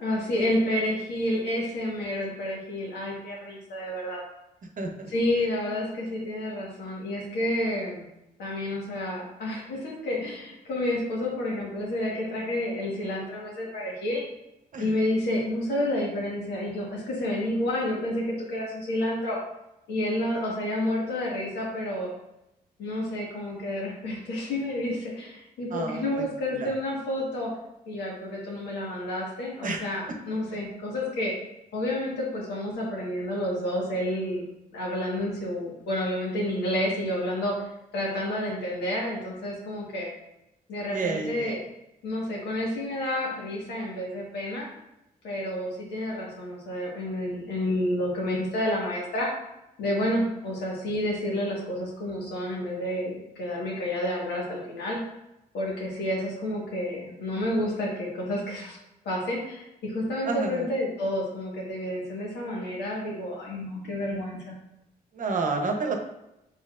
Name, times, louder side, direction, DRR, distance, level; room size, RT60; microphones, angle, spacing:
voice 1, 0.0-4.2 5.1-8.1 8.4-14.2 14.8-19.4 19.9-22.1 22.8-27.5 27.9-31.3 31.7-34.4 34.7-40.1 40.7-41.6 42.0-44.7 45.2-49.3 49.8-55.0 55.5-58.8 59.0-64.6, left 1 dB, 85° left, -3 dB, 1.4 m, -30 dB
voice 2, 4.8-5.1 14.7-14.9 25.7-26.2 26.5-26.7 29.6-29.8 40.9-41.5 60.2-60.6 65.1-66.0, right 3 dB, 55° right, 3 dB, 0.8 m, -30 dB
4.5 x 4.0 x 2.4 m, 0.89 s
cardioid pair, 65°, 17 cm